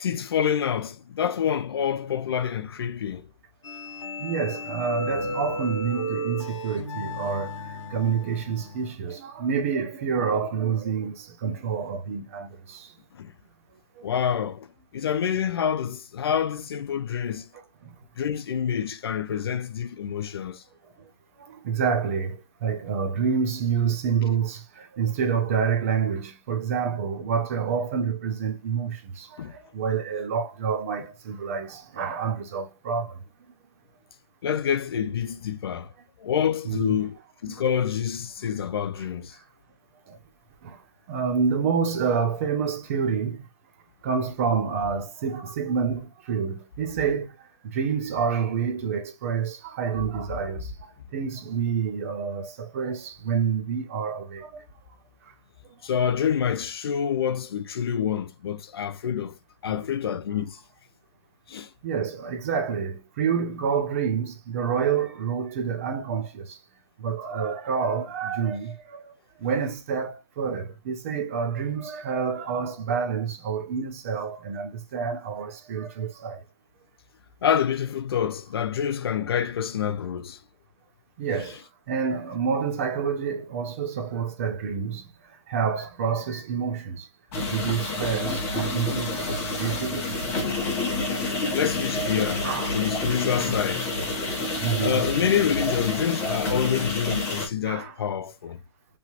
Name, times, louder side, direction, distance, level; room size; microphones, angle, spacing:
voice 1, 0.0-3.3 5.2-5.4 13.1-13.3 14.0-14.7 14.9-17.5 18.2-20.6 29.4-29.5 34.4-35.9 36.2-39.4 55.8-59.3 59.6-60.6 61.5-61.7 77.4-80.4 91.5-92.5 92.7-93.9 94.8-98.6, left 8 dB, 50° left, 0.4 m, -27 dB
sound 1, 3.6-8.9, left 1 dB, 90° left, 1.0 m, -34 dB
voice 2, 4.2-12.9 14.0-14.1 17.5-17.9 21.4-33.2 36.7-37.0 37.5-37.6 40.1-40.2 40.6-40.8 41.1-43.5 44.0-47.4 47.6-50.7 51.1-54.6 59.1-59.2 59.7-59.8 61.8-66.6 67.0-76.4 81.2-81.6 81.9-85.1 85.5-87.1 87.5-89.2 89.6-90.2 92.4-92.8 94.6-95.0 97.6-97.9, right 6 dB, 30° right, 0.5 m, -28 dB
sound 2, 87.3-97.5, left 2 dB, 15° left, 0.8 m, -28 dB
3.1 x 2.8 x 2.8 m
hypercardioid pair, 155°, 16 cm